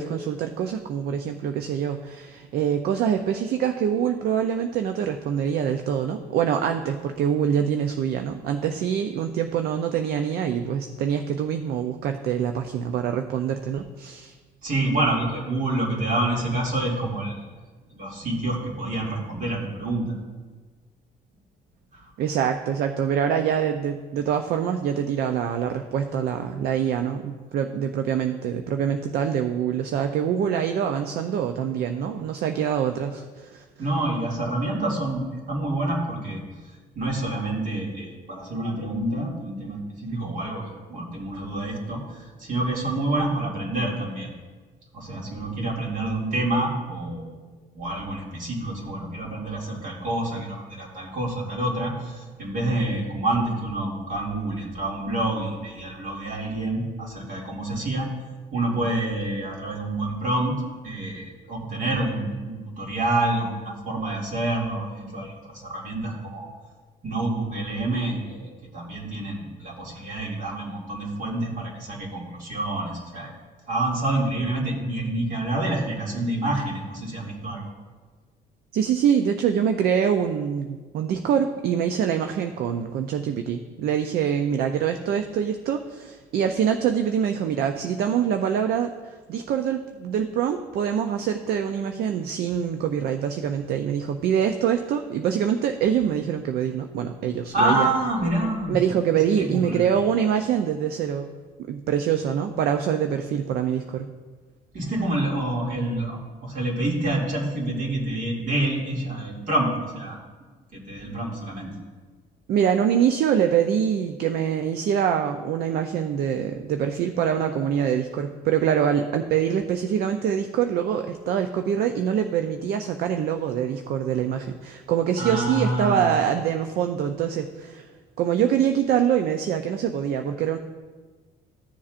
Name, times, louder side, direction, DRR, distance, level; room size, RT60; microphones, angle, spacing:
voice 1, 0.0-14.3 22.2-33.6 78.7-97.9 98.7-101.3 101.7-104.1 112.5-127.9 128.2-130.6, right 8 dB, 65° right, 7 dB, 0.5 m, -25 dB
voice 2, 14.6-17.4 17.9-20.1 21.9-22.0 33.8-36.4 37.0-44.3 44.9-47.3 47.7-58.1 58.5-60.5 60.8-66.5 67.0-73.3 73.7-77.6 97.5-98.8 99.1-99.9 104.7-110.2 110.7-111.7 125.2-126.1, right 1 dB, 50° right, -3 dB, 2.4 m, -27 dB
14.0 x 7.1 x 2.5 m, 1.4 s
cardioid pair, 110°, 17 cm